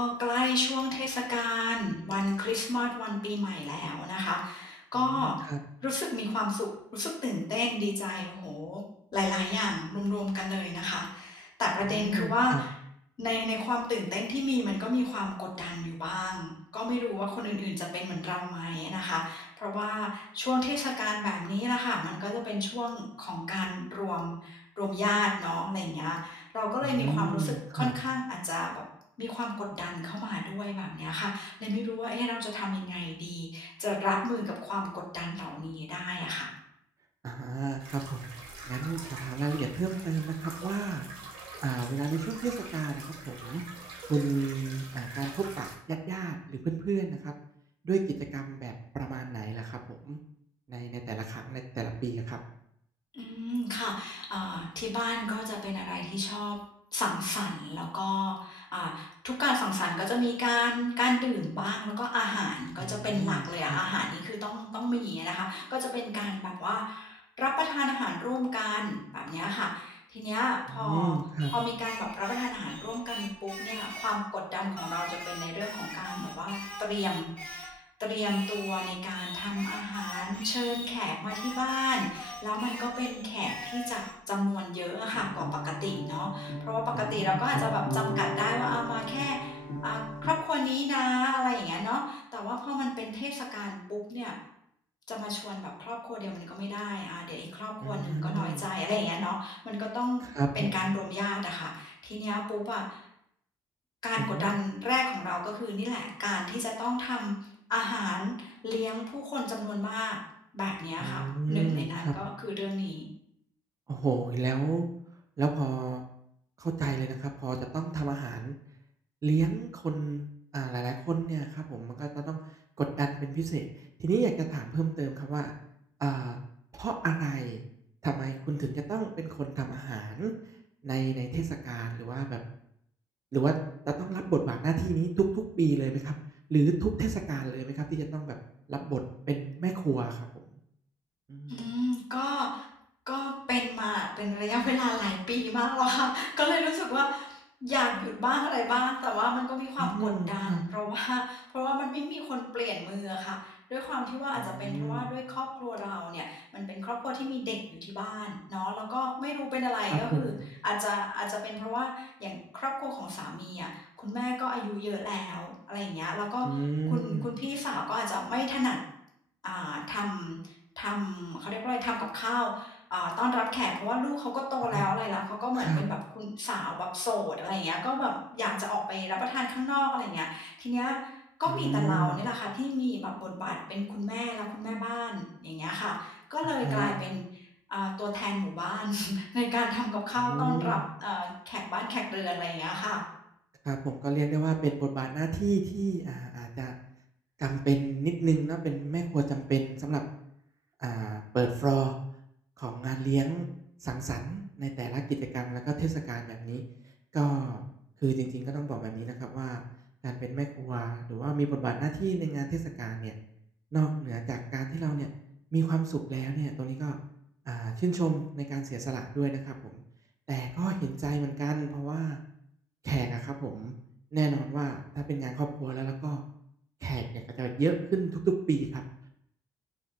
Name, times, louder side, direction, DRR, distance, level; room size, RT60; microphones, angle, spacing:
voice 1, 0.0-5.5 5.8-8.8 9.1-12.7 13.2-28.8 29.2-36.5 53.1-56.6 56.9-71.2 71.5-85.4 85.8-94.4 95.1-100.2 100.5-103.0 104.0-107.3 107.7-110.2 110.5-113.1 141.5-142.7 143.1-160.3 160.6-168.8 169.4-193.0, left 2 dB, 45° left, -1 dB, 0.9 m, -32 dB
voice 2, 5.0-5.6 11.9-12.6 26.8-27.9 37.2-41.1 41.6-43.6 44.1-47.3 47.8-50.2 50.7-52.4 62.8-63.8 70.7-71.5 86.9-87.6 97.8-98.7 100.2-100.9 104.2-104.5 111.0-112.1 113.9-114.9 115.4-116.0 116.6-118.5 119.2-120.3 120.5-122.4 122.8-125.5 126.0-126.4 126.7-127.6 128.0-130.3 130.8-132.4 133.3-133.6 133.9-136.1 136.5-138.3 138.7-139.0 139.3-140.4 141.3-141.6 149.8-150.6 154.4-155.1 159.9-160.5 166.4-167.3 174.7-174.9 175.5-175.8 181.5-182.3 186.4-187.0 190.2-190.8 193.6-196.7 197.4-200.0 200.8-201.9 202.6-203.5 203.8-206.6 207.1-207.6 208.0-209.6 210.0-213.1 213.7-215.1 215.5-217.0 217.5-219.8 220.3-222.2 222.8-223.7 224.1-226.2 226.8-228.8, right 4 dB, 35° right, 5 dB, 0.3 m, -31 dB
sound 1, 37.8-45.7, right 3 dB, 80° right, 0.6 m, -44 dB
Singing, 71.4-74.3 74.8-77.8 78.2-80.9 81.3-84.2, equal, 10° left, 0.6 m, -41 dB
Mix of different piano sounds, 85.1-90.4, left 1 dB, 75° left, 0.7 m, -36 dB
2.5 x 2.1 x 3.7 m, 0.73 s
supercardioid pair, 65°, 9 cm